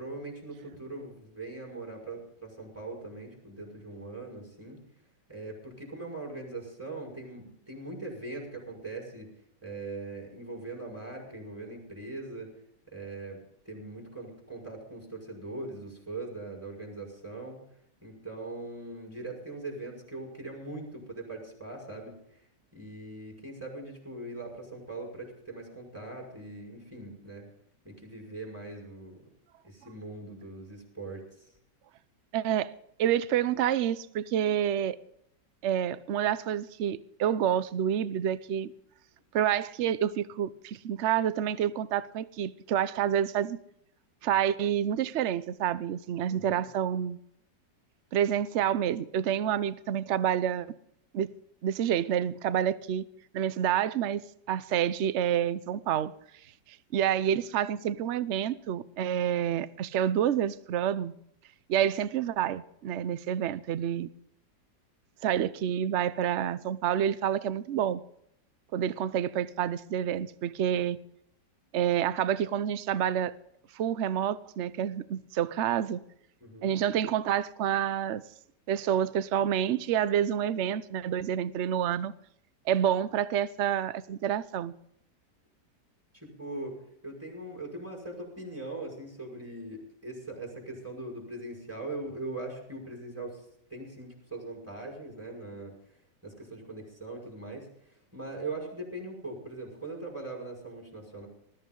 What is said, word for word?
Provavelmente no futuro venha morar para São Paulo também, tipo, dentro de um ano, assim, é, porque como é uma organização, tem, tem muito evento que acontece é, envolvendo a marca, envolvendo a empresa, é, teve muito contato com os torcedores, os fãs da, da organização, então direto tem uns eventos que eu queria muito poder participar, sabe? E quem sabe um dia, tipo, ir lá para São Paulo para, tipo, ter mais contato e, enfim, né, meio que viver mais o esse mundo dos esportes. É, eu ia te perguntar isso, porque é, uma das coisas que eu gosto do híbrido é que, por mais que eu fico, fico em casa, eu também tenho contato com a equipe, que eu acho que às vezes faz, faz muita diferença, sabe? Assim, essa interação presencial mesmo. Eu tenho um amigo que também trabalha de, desse jeito, né? Ele trabalha aqui na minha cidade, mas a sede é em São Paulo. E aí eles fazem sempre um evento, é, acho que é duas vezes por ano, e aí ele sempre vai, né, nesse evento. Ele sai daqui e vai para São Paulo e ele fala que é muito bom quando ele consegue participar desses eventos, porque é, acaba que quando a gente trabalha full remoto, né, que é o seu caso, a gente não tem contato com as pessoas pessoalmente, e às vezes um evento, né, dois eventos ali no ano, é bom para ter essa, essa interação. Tipo, eu tenho, eu tenho uma certa opinião, assim, sobre essa, essa questão do, do presencial. Eu, eu acho que o presencial tem, sim, tipo, suas vantagens, né, na, nas questões de conexão e tudo mais, mas eu acho que depende um pouco. Por exemplo, quando eu trabalhava nessa multinacional,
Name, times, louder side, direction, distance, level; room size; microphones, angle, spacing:
voice 1, 0.0-4.8 5.3-9.3 9.6-12.5 12.9-13.4 13.7-17.6 18.0-22.2 22.7-27.5 27.8-29.2 29.6-31.5 46.3-46.6 76.4-76.8 86.1-93.4 93.7-95.7 96.2-101.3, right 2 dB, 5° right, 5.6 m, -41 dB
voice 2, 32.3-32.7 33.0-35.0 35.6-38.7 39.3-43.6 44.2-47.2 48.1-50.7 51.1-51.3 51.6-53.0 53.3-54.2 54.5-56.1 56.7-61.1 61.7-64.1 65.2-68.0 68.7-71.0 71.7-73.3 73.7-76.0 76.6-78.2 78.7-82.1 82.7-84.7, right 10 dB, 60° right, 0.8 m, -28 dB
20.0 x 13.5 x 3.8 m
omnidirectional pair, 1.9 m